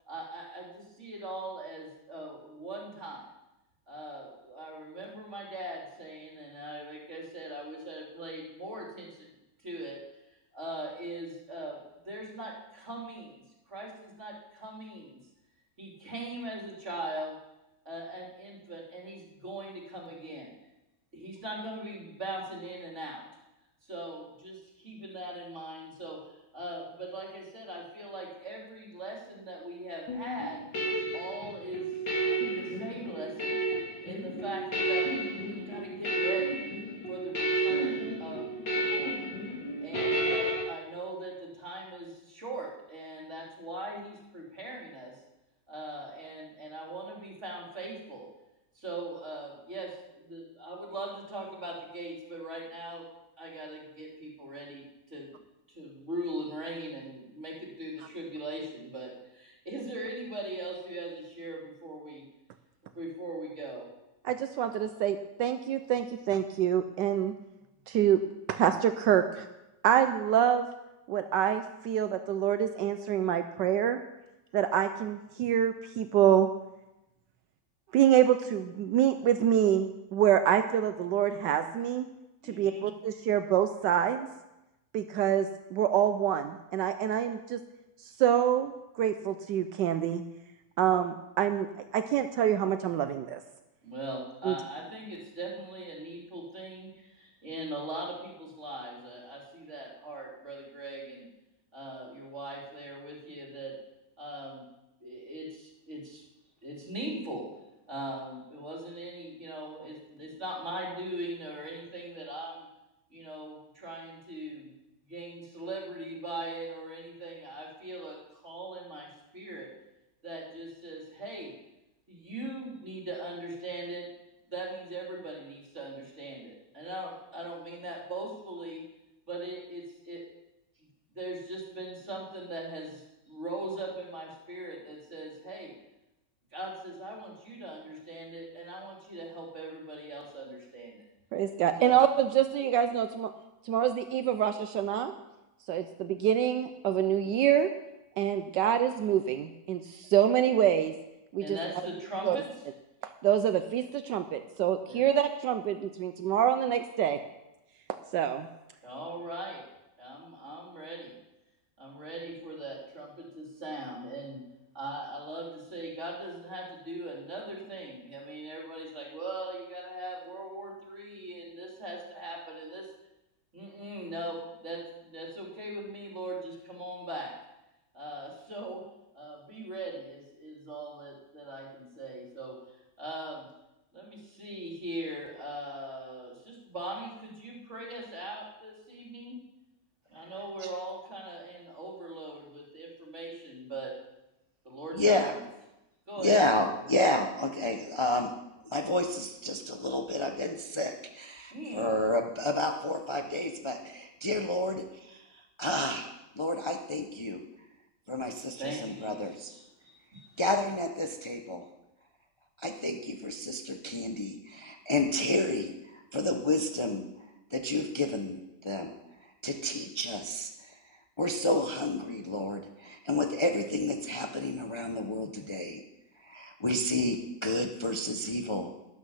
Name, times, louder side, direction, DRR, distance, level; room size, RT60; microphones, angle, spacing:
voice 1, 0.1-3.3 3.9-9.4 9.6-10.0 10.5-15.2 15.8-17.4 17.9-20.5 21.1-23.2 23.8-30.6 31.1-31.9 32.5-33.6 34.0-35.1 35.4-36.6 37.1-38.5 38.7-39.2 39.8-45.1 45.7-48.3 48.7-53.1 53.4-55.3 55.7-62.2 62.9-63.9 82.4-82.9 93.8-101.3 101.7-103.7 104.2-104.6 105.0-106.2 106.6-107.4 107.9-112.7 113.1-114.7 115.1-119.7 120.2-121.5 122.1-124.1 124.5-128.8 129.3-130.2 131.1-135.7 136.5-141.0 141.8-142.0 150.0-150.1 151.4-152.5 154.9-155.1 158.8-159.6 160.0-161.2 161.8-164.4 164.7-172.9 173.5-177.3 177.9-178.8 179.1-182.6 183.0-183.5 183.9-189.4 190.1-193.9 194.7-195.4 196.1-196.4 196.8-196.9 201.5-201.9 203.3-203.4 208.6-210.5, right 1 dB, 40° right, -2 dB, 3.5 m, -40 dB
sound 1, 30.1-40.6, right 2 dB, 85° left, 3.9 m, -31 dB
voice 2, 64.2-67.3 67.9-68.2 68.5-69.5 69.8-70.7 71.1-74.0 74.5-76.5 77.9-82.1 82.5-84.3 84.9-87.6 88.2-88.7 89.0-90.2 90.8-93.4 94.4-94.6 141.3-143.3 143.6-145.1 145.7-147.7 148.2-150.9 151.3-151.6 152.2-152.4 153.2-157.2 158.1-158.5, right 10 dB, 75° right, 9 dB, 1.3 m, -26 dB
voice 3, 194.9-195.4 196.2-198.3 198.7-206.1 206.4-207.4 208.1-209.5 210.4-211.6 212.6-217.1 217.5-218.9 219.4-220.8 221.2-225.8 226.2-228.7, left 2 dB, 40° left, 4 dB, 0.4 m, -30 dB
12.5 x 11.0 x 5.6 m, 0.95 s
omnidirectional pair, 1.9 m